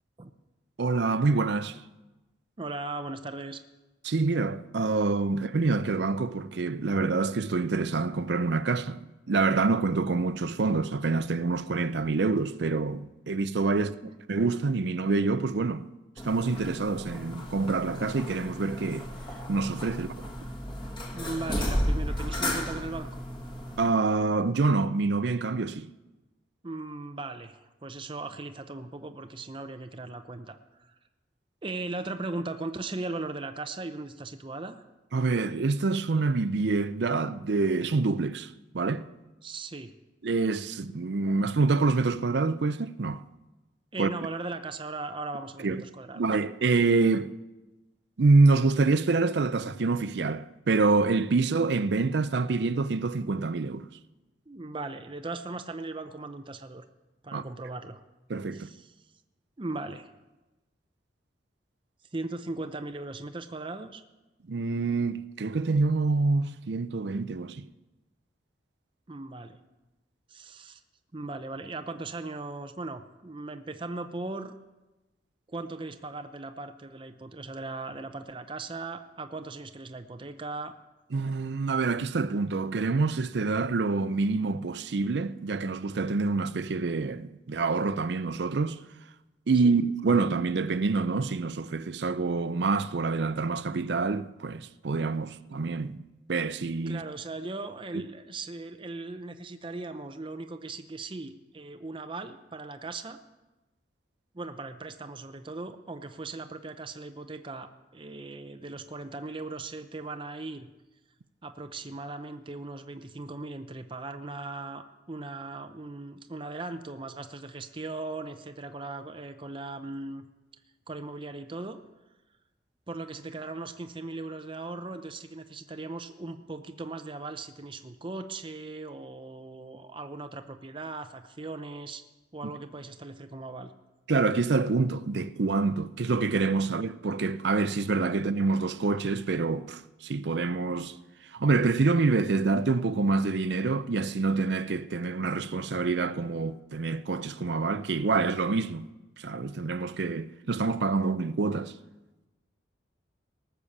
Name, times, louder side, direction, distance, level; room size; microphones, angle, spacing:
voice 1, 0.8-1.8 4.0-14.0 14.3-15.9 16.2-19.1 19.5-20.1 23.8-25.9 35.1-39.0 40.2-43.2 44.0-44.1 45.6-45.8 46.2-47.3 48.2-53.9 57.3-57.4 58.3-58.7 64.5-67.7 81.1-88.8 89.5-96.0 96.3-97.0 134.1-140.9 141.3-148.9 149.2-151.7, right 3 dB, 70° right, 0.5 m, -26 dB
voice 2, 2.6-3.6 13.7-14.1 21.1-23.2 26.6-31.0 31.6-34.9 39.4-39.9 43.9-46.3 54.5-56.8 57.2-58.0 58.5-58.9 59.6-60.1 62.1-64.0 69.1-69.6 70.3-70.8 71.1-74.5 75.5-80.7 89.6-89.8 96.9-103.2 104.3-110.7 111.4-120.3 120.9-121.8 122.9-132.0 132.3-133.7, right 3 dB, 30° right, 0.6 m, -38 dB
sound 1, 16.2-23.8, equal, 25° left, 1.7 m, -33 dB
18.5 x 6.9 x 7.1 m
head